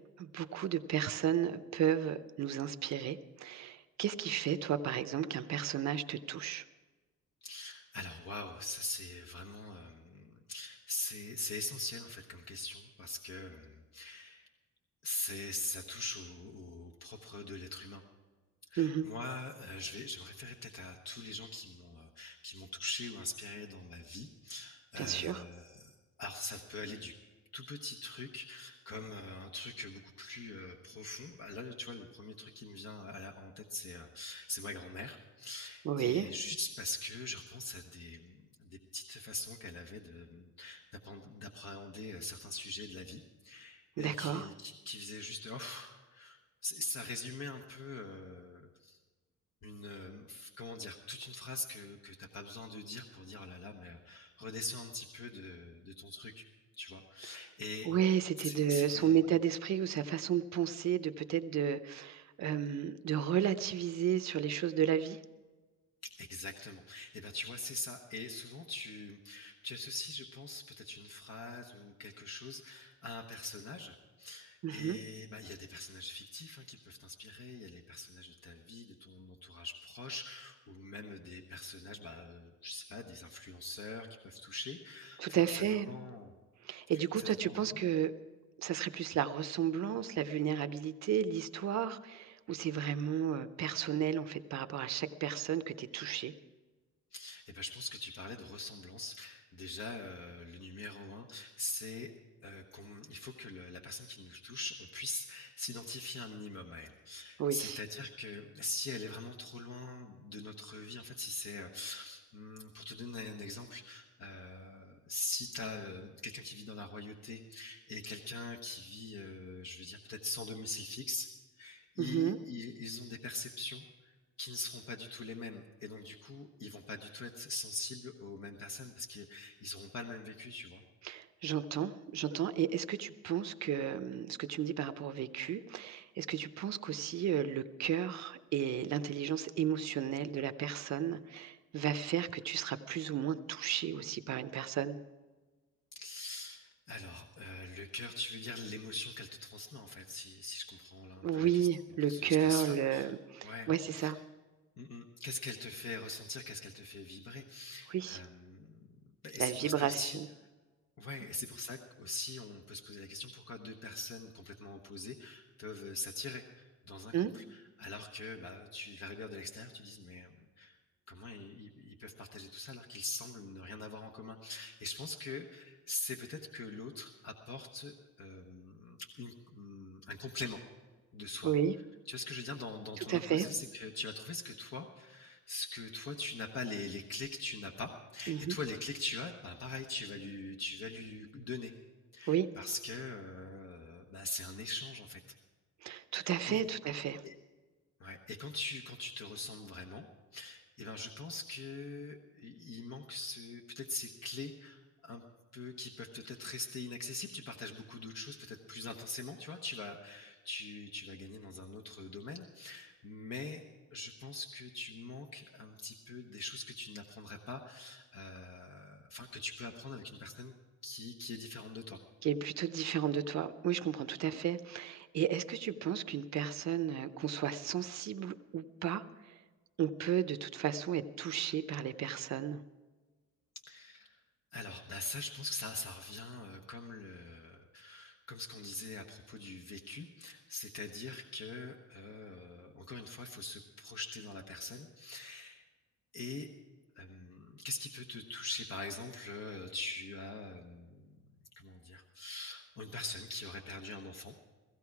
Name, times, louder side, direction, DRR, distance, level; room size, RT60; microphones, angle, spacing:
voice 1, 0.2-6.6 18.8-19.1 25.0-25.4 35.8-36.3 44.0-44.5 57.8-65.2 74.6-75.0 85.2-85.9 86.6-88.1 88.6-96.3 107.4-107.8 122.0-122.4 131.0-145.0 151.2-154.2 157.9-158.2 159.4-160.1 167.1-167.3 181.4-181.7 183.0-183.5 188.3-188.5 192.3-192.5 195.8-197.2 222.2-229.3 229.8-232.6, right 10 dB, 65° right, 12 dB, 0.7 m, -33 dB
voice 2, 7.4-14.5 15.0-18.0 18.7-27.1 27.5-49.0 49.6-56.4 56.8-57.9 58.4-59.2 66.0-86.3 86.9-87.7 97.1-102.1 102.4-121.3 121.6-130.8 145.9-151.7 152.1-153.1 153.4-154.1 154.8-158.9 159.2-160.2 161.0-170.8 171.1-180.6 181.1-181.5 182.1-191.7 192.1-195.2 196.2-196.7 197.2-197.3 198.0-200.1 200.3-205.2 205.5-213.6 213.9-220.5 220.8-222.0 233.7-234.2 234.5-245.7 246.1-246.5 246.9-251.2 251.6-254.3, left 2 dB, 60° left, 3 dB, 1.1 m, -43 dB
16.0 x 16.0 x 4.7 m, 1.3 s
wide cardioid pair, 170°, 30 cm